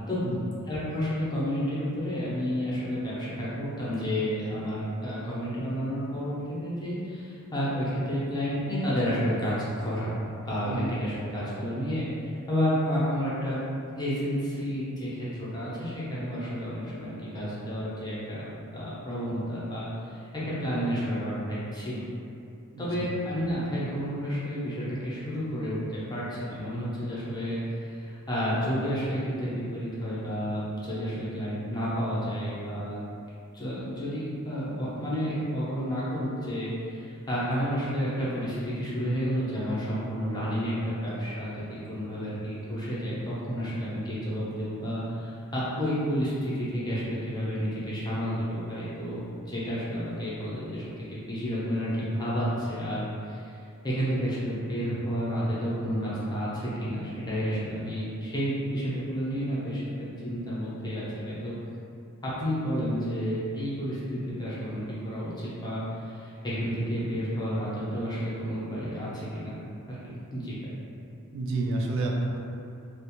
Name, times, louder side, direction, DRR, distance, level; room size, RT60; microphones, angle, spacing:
voice 1, 0.7-9.5 9.8-10.1 10.5-13.6 14.0-18.5 18.7-22.0 22.8-33.0 33.5-50.8 51.3-53.5 53.8-59.8 60.2-61.5 62.2-69.6 69.9-70.8, equal, 20° left, -9 dB, 0.6 m, -31 dB
voice 2, 22.7-23.1 71.3-72.4, right 2 dB, 65° right, 0 dB, 0.3 m, -30 dB
2.4 x 2.0 x 2.9 m, 2.5 s
head